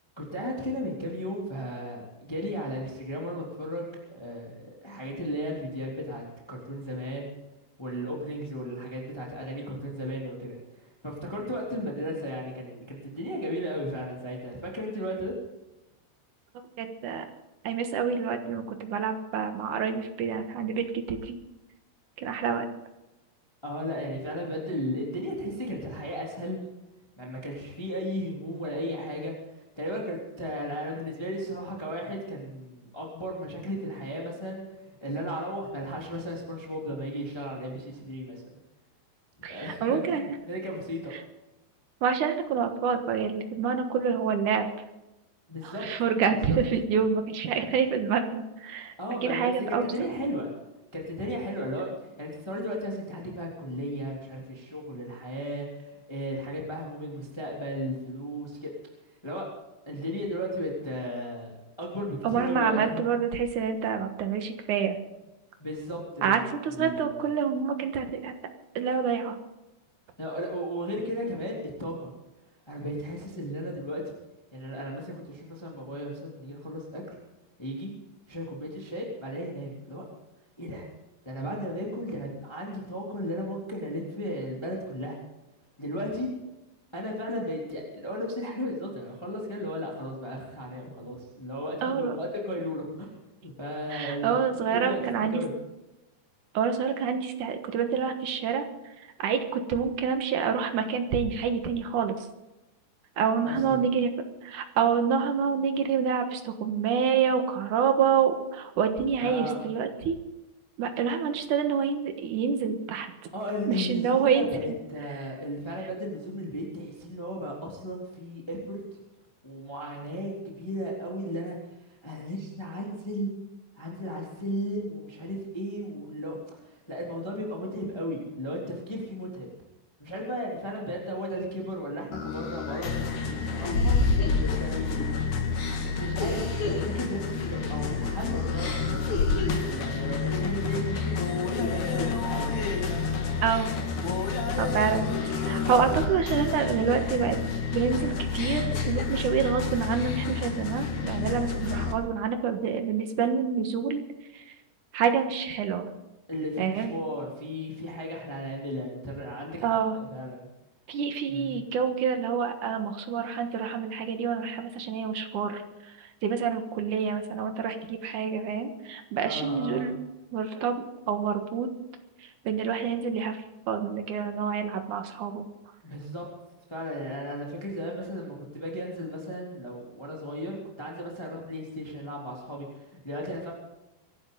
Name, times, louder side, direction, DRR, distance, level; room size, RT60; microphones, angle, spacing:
voice 1, 0.2-4.5 4.8-7.3 7.8-15.3 23.6-26.6 27.2-29.3 29.8-34.6 35.0-38.4 39.5-41.1 45.5-45.9 46.3-46.6 49.0-50.5 50.9-58.7 59.2-59.5 59.9-63.0 65.6-66.4 66.7-67.3 70.2-72.1 72.7-74.0 74.5-77.0 77.6-77.9 78.3-80.0 80.6-80.9 81.2-85.2 85.8-86.3 86.9-93.1 93.4-94.4 94.7-95.0 95.3-95.5 103.5-103.8 109.2-109.6 113.3-118.8 119.4-121.6 121.9-123.3 123.8-129.5 130.0-135.2 135.8-139.1 139.6-142.5 145.6-146.0 156.3-160.5 161.3-161.6 169.2-169.9 175.8-176.3 176.7-183.5, equal, 5° left, -3 dB, 2.6 m, -35 dB
voice 2, 16.8-17.2 17.6-21.4 22.2-22.7 39.4-40.3 42.0-44.7 45.6-48.9 49.2-50.1 62.2-65.0 66.2-68.3 68.8-69.4 91.8-92.2 93.9-95.4 96.5-98.6 99.2-102.3 103.2-104.1 104.4-110.2 110.8-113.1 113.7-114.5 143.4-143.7 144.6-147.4 147.7-154.0 154.3-154.6 154.9-155.9 156.6-156.9 159.6-160.0 160.9-165.6 165.9-170.0 170.3-171.7 172.2-173.4 173.7-175.5, right 6 dB, 60° right, 6 dB, 2.4 m, -27 dB
sound 1, 131.7-131.8 132.3-135.1 135.5-138.2 138.6-139.8 140.3-140.6 140.9-142.2 142.6-143.0 143.5-144.1 144.6-146.5 146.9-149.6 149.9-150.6, left 3 dB, 50° left, 3.4 m, -32 dB
sound 2, 132.1-151.9, left 5 dB, 70° left, 3.8 m, -30 dB
25.0 x 12.0 x 3.9 m, 1.0 s
omnidirectional pair, 4.9 m